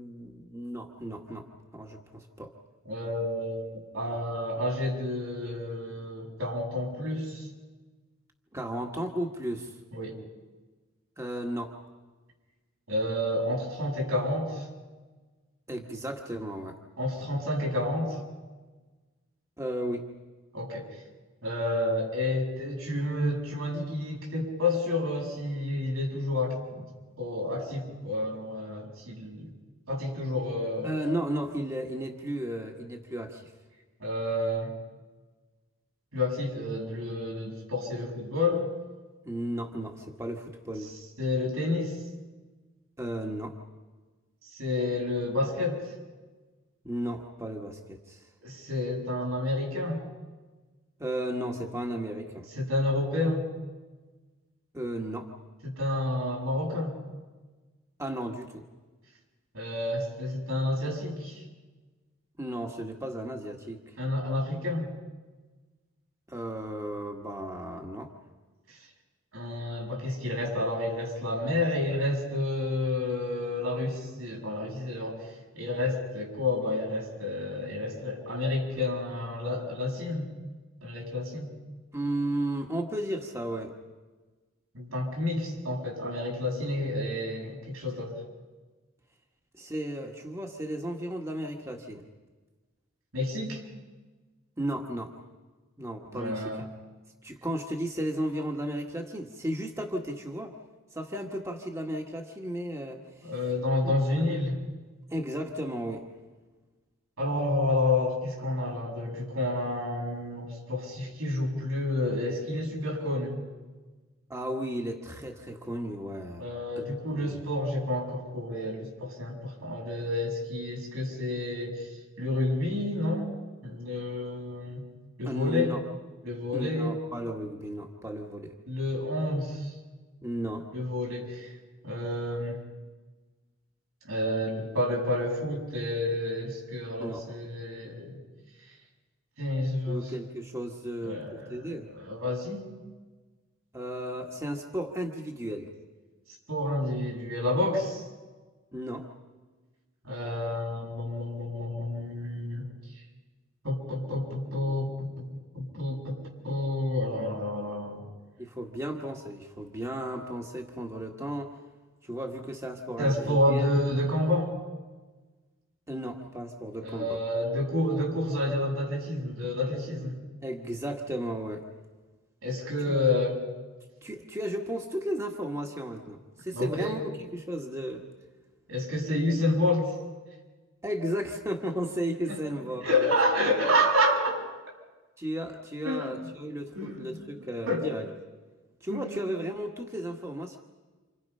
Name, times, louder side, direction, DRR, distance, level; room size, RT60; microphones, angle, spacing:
voice 1, 0.0-1.5 1.7-2.5 8.5-9.8 11.2-11.7 15.7-16.8 19.6-20.1 30.8-33.5 39.3-41.0 43.0-43.6 46.8-48.2 51.0-52.5 54.7-55.3 58.0-58.7 62.4-64.0 66.3-68.1 81.9-83.7 89.5-92.1 94.6-95.1 95.8-96.7 97.2-100.5 100.9-103.3 103.8-103.9 105.1-106.0 114.3-116.5 116.8-116.9 117.2-117.5 125.3-125.8 126.5-128.6 130.2-130.7 137.0-137.2 139.9-141.9 143.7-145.7 148.7-149.1 158.4-161.5 162.0-163.7 165.9-167.2 170.4-171.7 172.8-173.0 174.0-177.0 177.3-178.1 180.8-183.1 185.2-188.1 188.8-190.6, right 1 dB, 15° right, 1 dB, 1.8 m, -34 dB
voice 2, 2.8-3.7 3.9-7.5 9.9-10.2 12.9-14.6 17.0-18.2 20.5-20.8 21.4-26.8 27.2-29.5 29.9-30.9 34.0-34.7 36.1-38.7 41.2-41.9 44.5-45.9 48.4-50.0 52.6-53.4 55.8-56.9 59.5-61.4 64.0-64.9 69.3-80.3 80.8-81.5 84.7-88.1 93.1-93.6 96.1-96.6 103.2-104.5 107.2-113.4 116.4-121.8 122.2-123.3 123.6-124.8 125.2-125.7 126.2-126.9 128.7-129.7 130.7-131.5 131.8-132.6 134.0-138.2 139.4-140.1 141.0-141.3 141.6-142.7 146.5-148.0 150.0-152.6 153.6-155.3 155.5-156.2 156.4-158.0 163.0-164.5 166.8-170.1 172.4-173.4 176.5-177.0 178.7-179.9 182.3-182.4 182.8-184.4 185.8-186.1 186.8-187.1 187.7-187.8 188.9-189.1, left 1 dB, 80° right, -1 dB, 7.8 m, -29 dB
29.0 x 28.5 x 5.8 m, 1.3 s
head